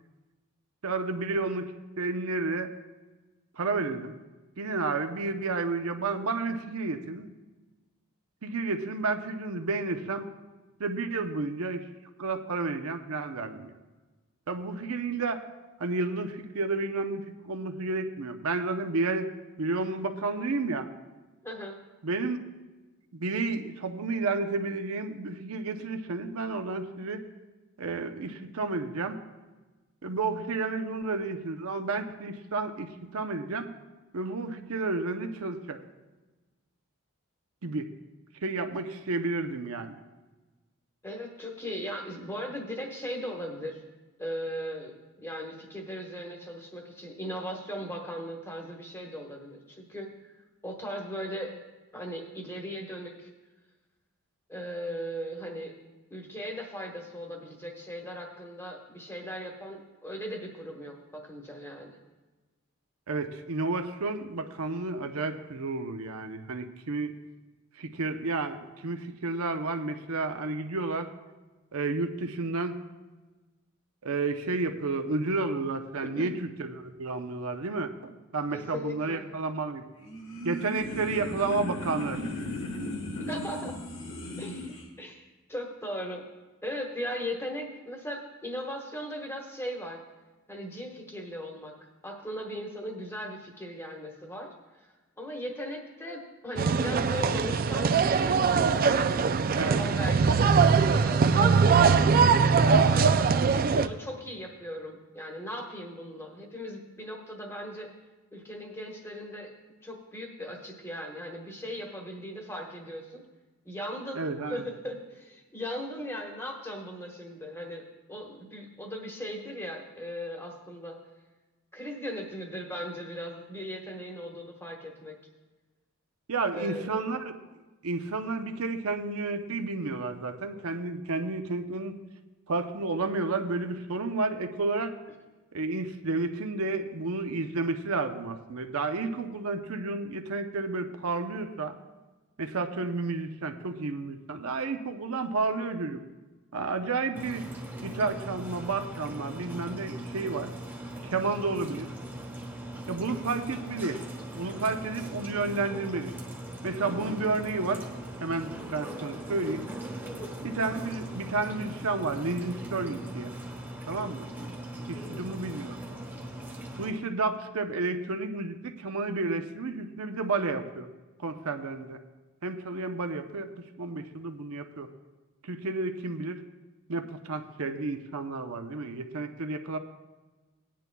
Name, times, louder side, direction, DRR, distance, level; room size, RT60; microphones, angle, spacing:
voice 1, 0.8-2.7 3.5-4.1 4.6-7.3 8.4-10.3 10.8-11.9 12.2-13.7 14.5-15.4 15.8-19.3 19.6-20.9 22.0-22.4 23.1-27.2 27.8-29.2 30.0-33.7 34.1-35.8 37.6-37.9 38.4-40.0 63.1-67.1 67.7-71.1 71.7-72.8 74.0-76.3 76.6-79.9 80.4-82.2 99.5-99.8 114.1-114.7 126.3-127.3 127.8-132.0 132.5-134.9 135.5-141.8 142.4-146.0 146.5-147.5 147.8-150.5 151.0-151.9 152.9-154.0 154.3-156.1 156.6-157.9 158.2-159.7 160.4-163.3 163.9-164.3 164.9-165.8 166.8-170.9 171.2-172.0 172.4-173.5 173.8-174.9 175.4-176.4 176.9-179.8, right 3 dB, 80° right, 7 dB, 0.7 m, -31 dB
voice 2, 21.4-21.8 41.0-43.8 44.2-50.1 50.6-51.6 51.9-53.3 54.5-55.8 56.1-62.0 76.0-76.4 78.5-79.2 83.3-83.8 84.4-84.7 85.0-86.3 86.6-90.0 90.5-91.7 92.0-94.9 95.2-103.1 103.6-107.9 108.3-109.5 109.8-113.2 113.6-121.0 121.7-125.2 126.5-126.9 160.0-160.4 164.9-165.3, equal, 10° left, 1 dB, 1.3 m, -38 dB
sound 1, 80.0-84.9, left 1 dB, 60° left, 1.6 m, -36 dB
sound 2, 96.6-103.9, right 5 dB, 40° right, 0.3 m, -22 dB
sound 3, 147.1-166.9, right 1 dB, 10° right, 1.2 m, -40 dB
18.0 x 10.0 x 2.3 m, 1.2 s
head